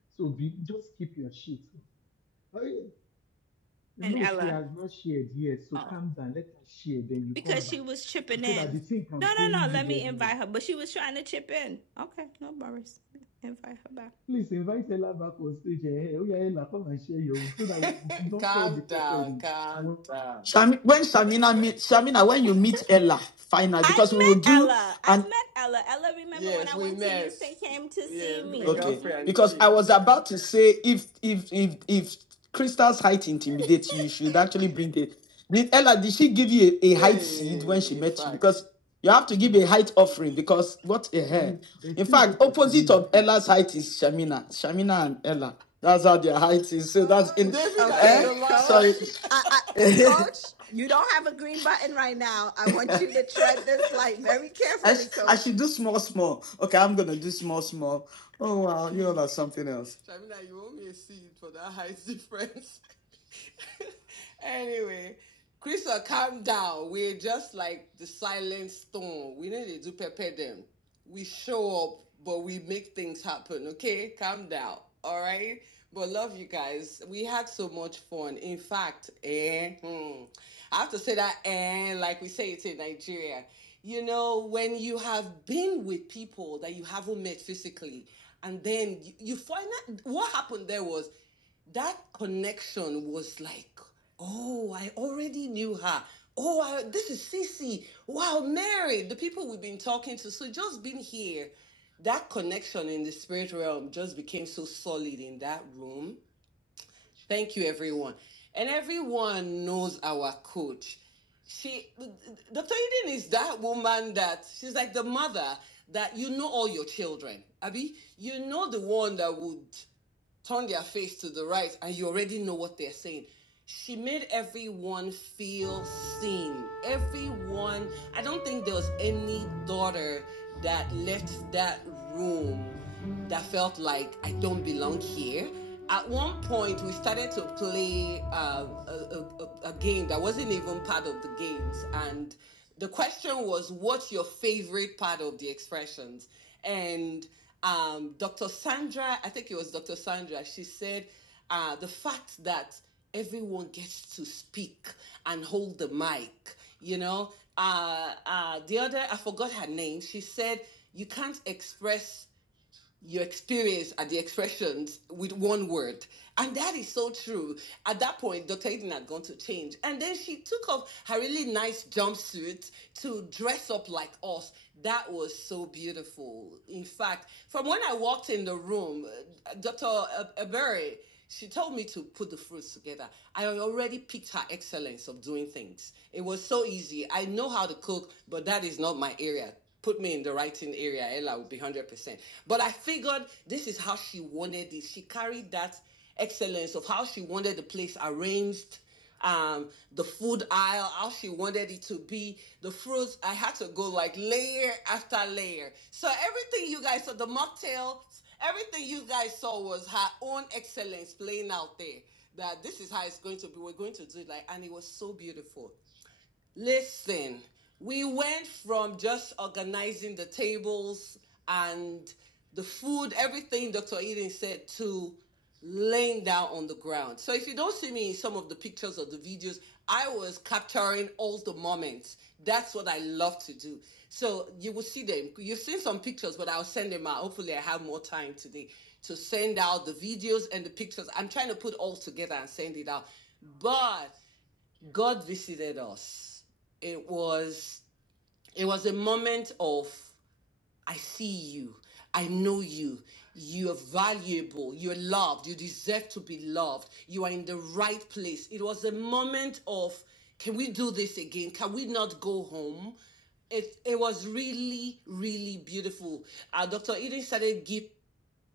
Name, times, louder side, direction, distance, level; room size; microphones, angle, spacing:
voice 1, 0.2-1.6 2.5-2.9 4.0-7.8 8.5-10.3 14.3-17.9 18.2-19.4 19.8-20.0 41.3-43.2, left 4 dB, 75° left, 0.5 m, -33 dB
voice 2, 4.0-4.5 5.7-5.9 7.5-8.7 9.2-12.9 13.1-14.1 23.8-29.3 47.0-47.4 47.8-48.8 49.3-49.6 50.0-50.3 50.7-55.5, right 7 dB, 75° right, 0.4 m, -27 dB
voice 3, 17.3-20.5 21.6-21.7 22.4-22.8 26.3-27.4 28.1-29.6 33.5-34.4 37.0-38.4 43.8-43.9 47.4-48.8 53.1-53.5 57.5-57.6 58.9-59.0 60.1-62.8 63.3-65.3 65.6-70.6 71.1-71.9 72.2-78.9 79.2-91.1 91.7-93.9 94.2-101.5 102.0-106.2 107.3-111.0 111.5-119.8 120.4-123.2 123.7-132.8 133.2-147.3 147.6-152.7 153.1-157.3 157.6-162.2 163.0-181.0 181.3-189.5 189.8-195.7 196.2-198.6 198.9-208.0 208.3-212.0 212.3-215.7 216.6-217.5 217.8-221.1 221.5-222.1 222.5-225.1 225.6-244.1 244.8-246.4 246.8-247.8 248.5-250.0 250.9-260.0 260.4-263.1 263.5-267.8, right 3 dB, 25° right, 0.8 m, -33 dB
voice 4, 20.5-23.2 23.5-24.7 25.1-25.2 28.6-29.0 29.3-32.2 32.5-35.1 35.5-38.6 39.0-41.5 42.0-45.5 45.8-47.5 47.9-48.3 48.7-48.9 49.8-50.2 51.6-51.7 52.7-53.0 53.4-53.5 53.8-54.0 54.8-58.0 58.4-59.9, left 3 dB, 25° left, 0.5 m, -21 dB
sound 1, 125.6-142.2, equal, 10° left, 1.9 m, -38 dB
13.0 x 5.9 x 5.4 m
head